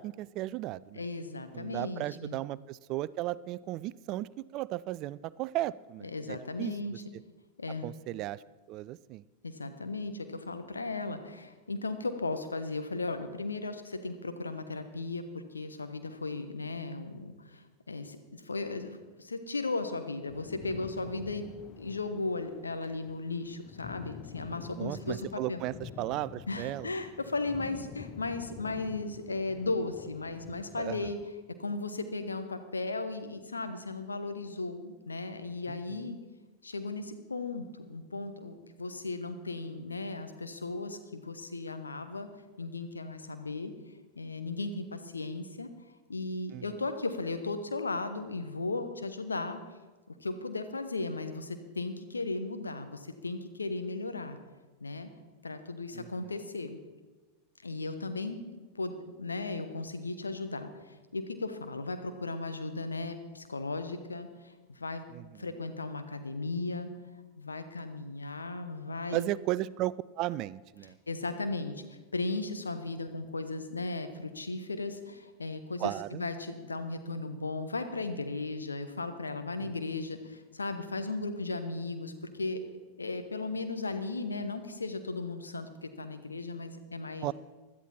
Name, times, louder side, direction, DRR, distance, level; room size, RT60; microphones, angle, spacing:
voice 1, 0.0-1.0 1.5-6.7 7.8-8.4 8.7-9.2 24.8-26.9 30.8-31.1 35.7-36.1 46.5-46.6 55.9-56.3 65.1-65.5 69.1-70.9 75.8-76.2 87.2-87.3, right 16 dB, 40° right, 19 dB, 0.3 m, -35 dB
voice 2, 0.9-2.4 6.0-7.0 7.6-7.9 9.4-15.2 15.5-21.4 21.7-25.6 26.5-31.2 31.6-36.2 36.6-42.3 42.6-43.7 44.2-45.7 46.1-49.6 50.2-54.4 54.8-55.1 55.4-56.8 57.6-65.0 65.4-66.9 67.4-69.3 71.1-82.6 83.0-87.3, left 3 dB, 75° left, 9 dB, 1.1 m, -36 dB
sound 1, 20.3-31.3, left 9 dB, 35° left, 0.6 m, -48 dB
16.5 x 11.5 x 4.3 m, 1.2 s
figure-of-eight pair, 90°, 0 cm